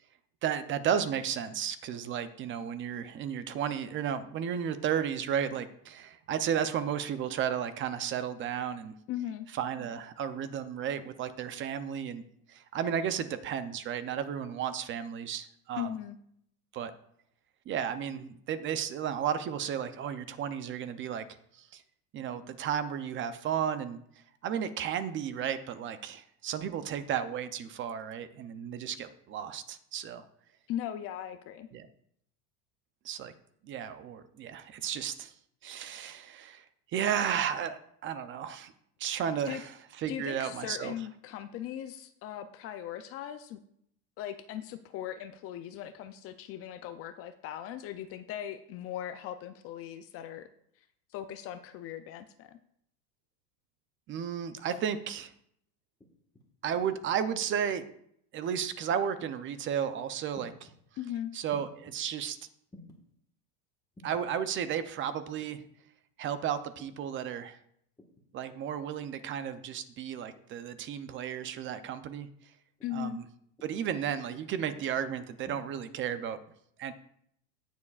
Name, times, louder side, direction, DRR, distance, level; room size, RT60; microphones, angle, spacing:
voice 1, 0.4-8.9 9.5-12.2 12.5-16.0 16.7-16.9 17.7-21.2 21.6-21.8 22.1-24.0 24.4-30.2 31.7-31.9 33.0-33.3 33.6-35.3 35.6-36.6 36.9-38.7 39.0-39.7 40.0-40.9 54.1-55.3 56.6-57.8 58.3-60.7 61.3-62.4 64.0-65.6 66.2-67.6 68.3-72.3 72.9-73.2 73.6-76.4 76.8-76.9, right 8 dB, 25° right, 12 dB, 0.5 m, -33 dB
voice 2, 9.1-9.5 15.8-16.2 30.7-31.7 39.5-39.6 40.1-43.6 44.2-50.5 51.1-52.6 61.0-61.3 72.8-73.2, left 11 dB, 35° left, 10 dB, 0.4 m, -39 dB
sound 1, 56.0-56.5 57.4-57.8 58.9-59.3 60.3-60.8 61.5-62.0 62.7-63.0 63.9-64.3 65.4-65.7 66.8-67.1 68.0-68.3 69.0-69.3 70.4-70.7 71.5-71.8 72.8-73.1 73.6-73.9 74.8-75.1 75.5-75.6, left 1 dB, 10° left, 1.3 m, -55 dB
18.0 x 7.1 x 2.4 m, 0.69 s
supercardioid pair, 140°, 45 cm